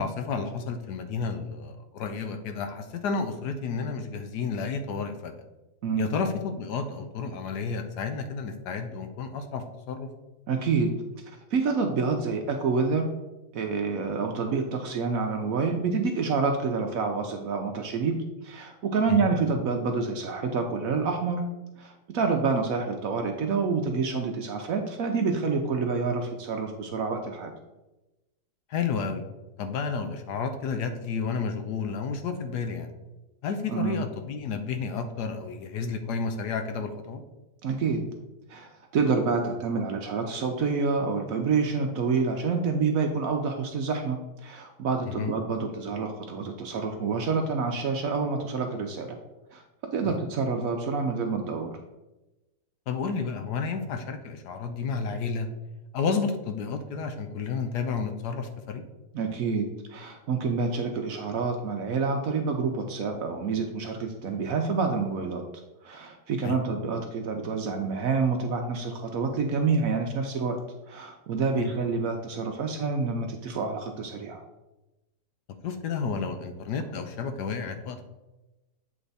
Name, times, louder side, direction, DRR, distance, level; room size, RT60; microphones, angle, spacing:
voice 1, 0.0-5.4 6.0-10.1 19.1-19.3 28.7-29.2 29.6-32.9 33.4-37.2 45.0-45.3 50.0-50.2 52.9-55.5 55.9-58.8 66.4-66.6 71.6-71.8 75.6-78.0, left 5 dB, 75° left, 7 dB, 1.2 m, -31 dB
voice 2, 10.5-10.9 11.5-13.1 13.5-21.5 21.8-27.5 33.7-34.0 37.6-38.0 38.5-49.2 49.5-51.7 59.1-59.6 59.9-65.4 65.8-70.6 70.9-74.4, right 4 dB, 65° right, 4 dB, 0.9 m, -28 dB
7.5 x 3.4 x 4.0 m, 1.0 s
omnidirectional pair, 1.9 m